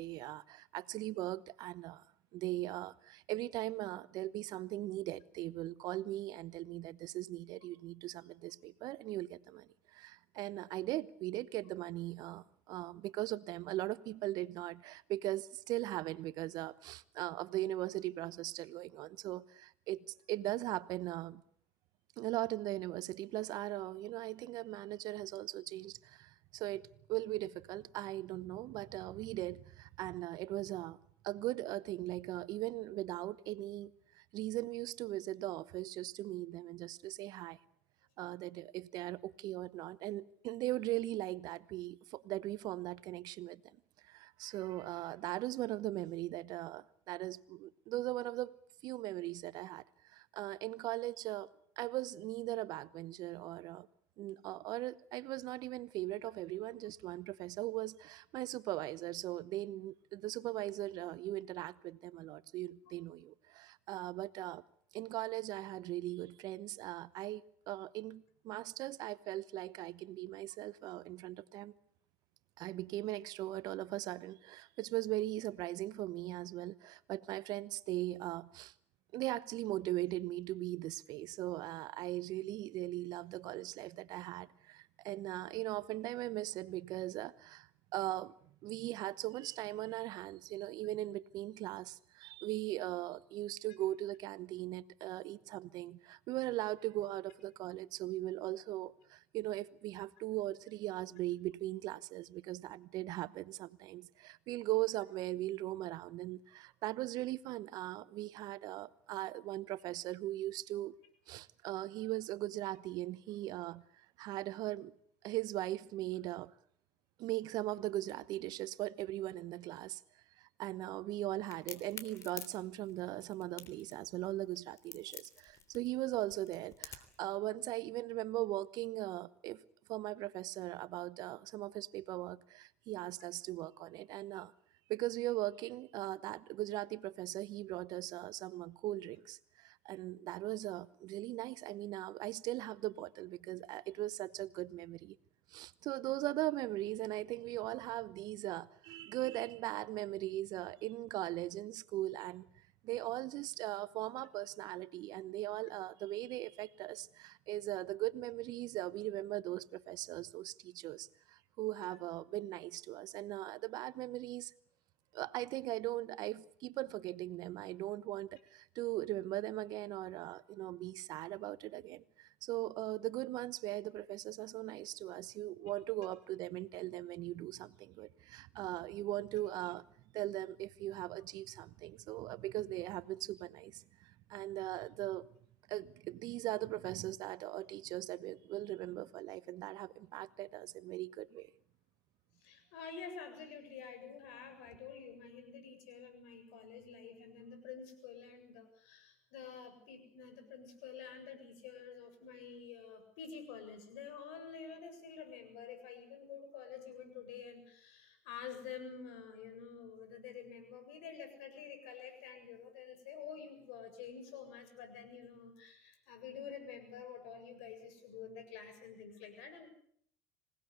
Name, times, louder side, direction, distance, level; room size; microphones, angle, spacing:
voice 1, 0.0-2.0 2.3-21.4 22.2-31.0 31.2-37.6 38.2-43.6 44.0-51.5 51.8-53.9 54.2-64.6 64.9-71.7 72.6-78.7 79.1-88.3 88.6-111.0 111.3-114.9 115.2-116.5 117.2-120.0 120.4-134.5 134.9-145.2 145.5-152.5 152.8-164.5 165.1-179.8 180.1-185.3 185.7-191.5, right 16 dB, 60° right, 1.0 m, -39 dB
Crack, 121.5-127.2, left 7 dB, 40° left, 3.4 m, -48 dB
voice 2, 192.4-219.7, left 7 dB, 70° left, 7.6 m, -49 dB
26.5 x 18.5 x 8.2 m
hypercardioid pair, 80°, 8 cm